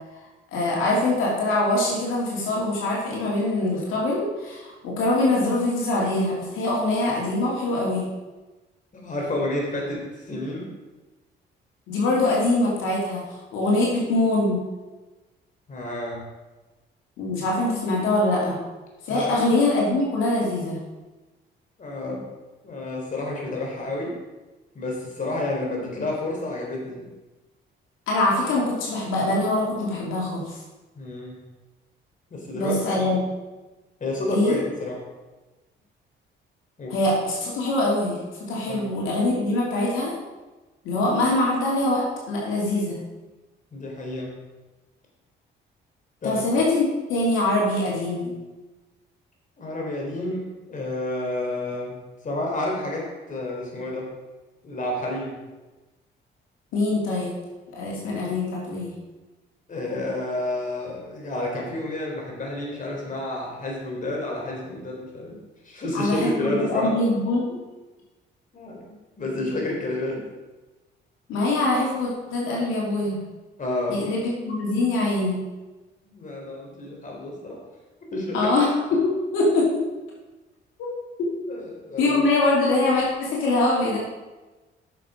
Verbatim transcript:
آه، عارف انت طلع وش كده انفصال ومش عارفه ايه ما بين الكابل، وكانوا بينزلوا فيديوز عليها، بس هي اغنيه قديمه وحلوه قوي. عارفة أغنية فاتت سنين؟ دي برضو قديمه بتاعتها، واغنيه بتمون. آه. مش عارفه انت سمعتها ولا لا، بس هي لا. الاغنيه القديمه كلها لذيذه. آه. آه الصراحة مش متابعها قوي، بس الصراحة يعني لما اديت لها فرصة عجبتني يعني. انا على فكره ما كنتش بحب اغانيها ولا كنت بحبها خالص. مم. بس بس دلوقتي آه، هي صوتها كويس ايه، بصراحة. و- هي صوتها حلو قوي، صوتها آه. حلو، والاغاني القديمه بتاعتها اللي هو مهما عدى عليها وقت لا لذيذه. دي حقيقة. طب طب سمعت مين تاني عربي قديم؟ عربي قديم، آه سواء عارف حاجات، آه اسمه ايه ده، لعبد الحليم. مين طيب؟ آه، اسم الاغاني بتاعته ايه؟ آه يعني كان في أغنية بحبها ليه، مش عارف اسمها، حزب وداد على حزب وداد، مش عارف بس مش على فاكر حسب الكلمات الصراحة. قلبي البن. بس مش فاكر الكلمات. ما هي على حسب وداد قلبي يا ابويا، اه. يقلبك وزين يا عيني. لا لا انت حافظة الصراحة. مش فاكر. اه. في آه، اغنيه برضه اللي هي ماسك الهوا كده.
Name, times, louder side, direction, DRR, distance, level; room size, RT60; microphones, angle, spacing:
voice 1, 0.5-8.1 11.9-13.2 13.5-14.7 17.2-18.6 19.0-20.8 28.1-30.6 32.5-33.2 34.3-34.6 36.9-38.2 38.5-40.1 40.8-43.0 46.2-48.4 56.7-57.3 57.7-58.9 65.9-67.6 71.3-73.2 73.9-75.4 78.3-79.7 80.8-80.9 81.2-81.3 82.0-84.0, left 2 dB, 90° left, -3 dB, 2.7 m, -23 dB
voice 2, 8.9-10.7 15.7-16.2 19.1-19.4 21.8-22.2 22.6-24.2 24.7-27.0 31.0-31.4 32.3-33.1 34.0-35.0 36.8-36.9 38.7-38.8 43.7-44.4 46.2-46.5 49.6-54.1 54.6-55.4 59.7-65.4 65.6-66.9 68.5-70.2 73.6-74.0 76.0-77.6 78.1-78.5 81.5-82.2, left 1 dB, 40° left, -1 dB, 3.5 m, -30 dB
10.5 x 6.7 x 5.0 m, 1.2 s
cardioid pair, 90°, 20 cm